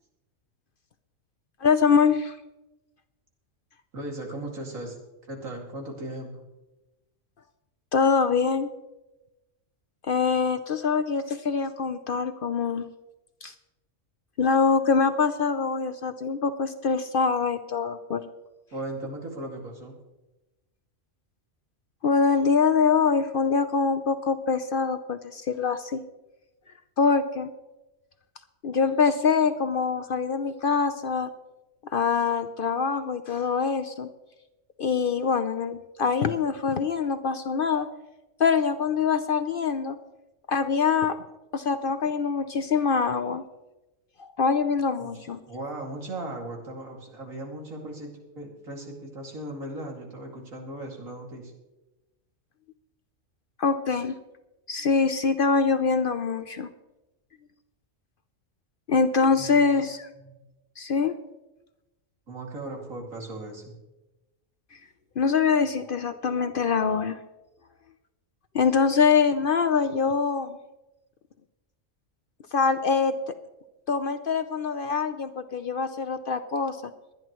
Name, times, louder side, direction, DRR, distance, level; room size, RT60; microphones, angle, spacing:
voice 1, 1.6-2.4 7.9-8.7 10.1-12.8 13.4-13.5 14.4-18.3 22.0-26.0 27.0-27.5 28.6-31.3 31.9-34.1 34.8-37.9 38.4-40.0 40.5-41.2 41.5-43.4 44.2-45.4 53.6-54.1 54.7-56.7 58.9-60.1 60.8-61.2 64.7-64.8 65.2-67.2 68.5-70.6 72.5-73.3 73.9-76.8, left 5 dB, 55° left, 10 dB, 0.7 m, -24 dB
voice 2, 3.9-5.0 5.2-6.4 18.7-19.9 44.9-51.5 59.4-59.8 60.2-60.4 62.3-63.7, right 1 dB, 85° right, 0 dB, 2.9 m, -37 dB
22.5 x 10.5 x 3.1 m, 1.0 s
omnidirectional pair, 1.4 m